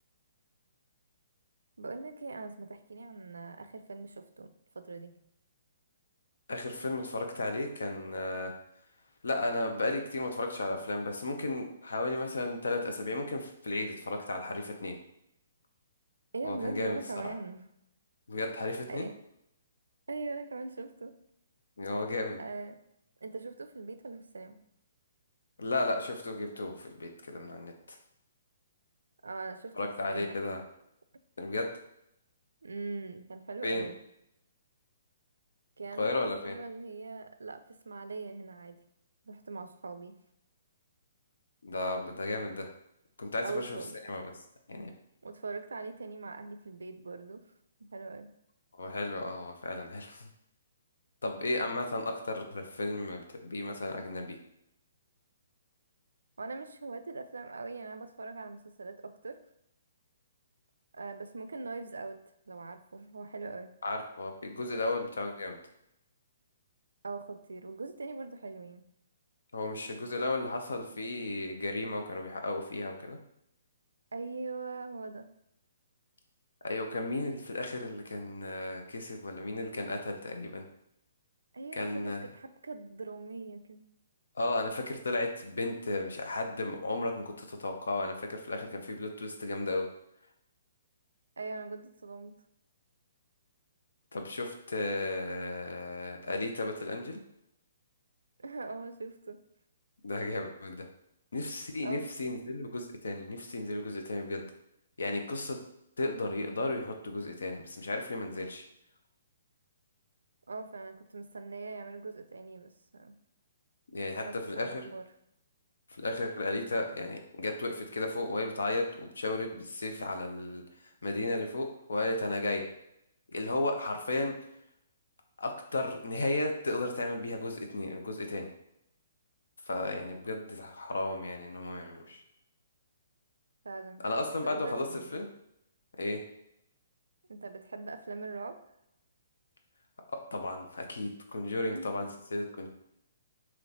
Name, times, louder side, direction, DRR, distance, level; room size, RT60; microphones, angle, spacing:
voice 1, 1.8-5.2 16.3-17.7 18.9-19.1 20.1-21.2 22.4-22.8 23.2-24.6 29.2-30.5 32.6-34.0 35.8-38.8 39.2-40.2 43.4-44.0 45.2-47.5 47.8-48.3 56.4-59.4 60.9-63.8 67.0-68.9 74.1-75.3 81.5-83.9 91.4-92.4 98.4-99.4 101.8-102.3 110.5-113.2 114.2-115.1 133.6-134.1 134.4-135.2 137.3-138.6 141.6-142.0, right 3 dB, 80° right, 10 dB, 0.4 m, -41 dB
voice 2, 6.5-8.5 9.2-15.0 16.4-17.0 18.3-19.1 21.8-22.4 25.6-27.7 29.8-30.6 31.4-31.7 33.6-33.9 36.0-36.6 41.6-42.7 43.2-43.8 44.1-44.2 44.7-44.9 48.7-50.3 51.2-54.4 63.8-65.6 69.5-73.2 76.6-80.6 81.8-82.2 84.4-89.9 94.1-97.2 100.0-100.9 101.3-104.5 105.0-105.6 106.0-108.6 113.9-114.8 116.0-120.6 121.0-122.6 123.3-124.3 125.4-128.5 129.7-132.2 134.0-135.3 136.0-136.2 140.1-142.7, left 2 dB, 75° left, 4 dB, 0.7 m, -34 dB
3.3 x 3.0 x 3.8 m, 0.77 s
figure-of-eight pair, 130°, 0 cm